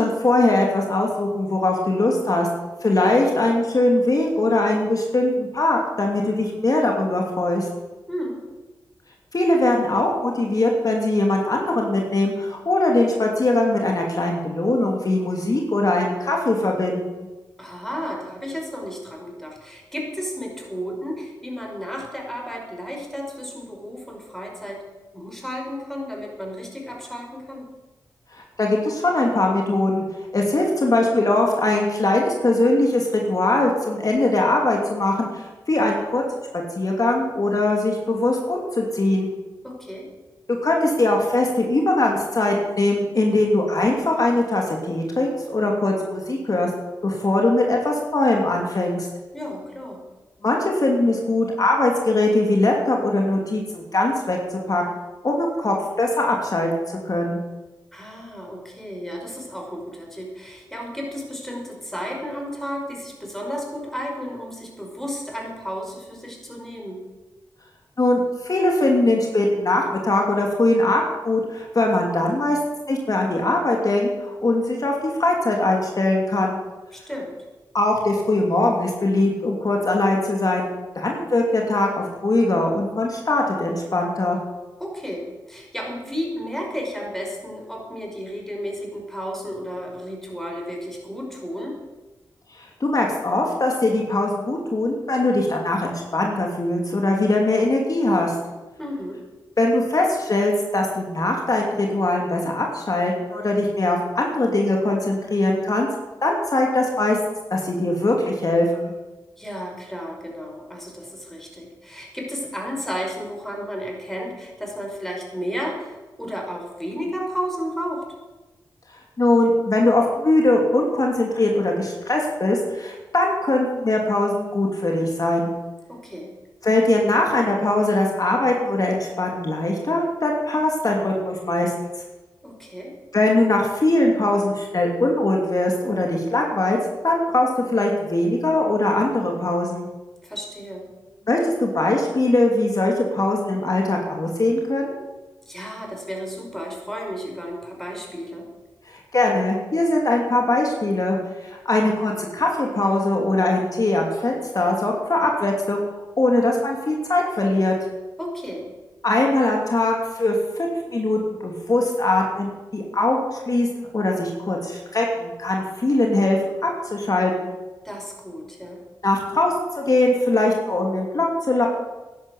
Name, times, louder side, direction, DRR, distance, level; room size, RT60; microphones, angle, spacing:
voice 1, 0.0-2.5 2.8-7.7 9.3-17.3 28.3-30.0 30.3-36.2 36.5-39.3 40.6-46.7 47.0-49.1 50.4-54.4 54.7-54.8 55.2-57.4 68.0-72.6 72.8-76.6 77.7-80.6 80.9-84.4 92.5-98.3 99.6-105.9 106.2-107.2 107.5-108.9 119.2-125.5 126.6-131.7 133.1-136.8 137.0-139.9 141.3-145.0 148.9-155.8 156.2-157.7 159.0-167.5 169.0-171.7, left 2 dB, 50° left, 0 dB, 2.8 m, -21 dB
voice 2, 8.1-8.4 17.6-24.8 25.1-27.7 39.6-40.1 49.3-50.0 57.9-67.0 76.9-77.3 84.8-91.8 98.8-99.2 109.4-118.0 125.9-126.3 132.4-132.9 140.2-140.9 145.5-148.5 158.2-158.7 167.8-168.8, equal, 5° left, 0 dB, 5.6 m, -33 dB
11.5 x 11.0 x 8.5 m, 1.2 s
cardioid pair, 55°, 8 cm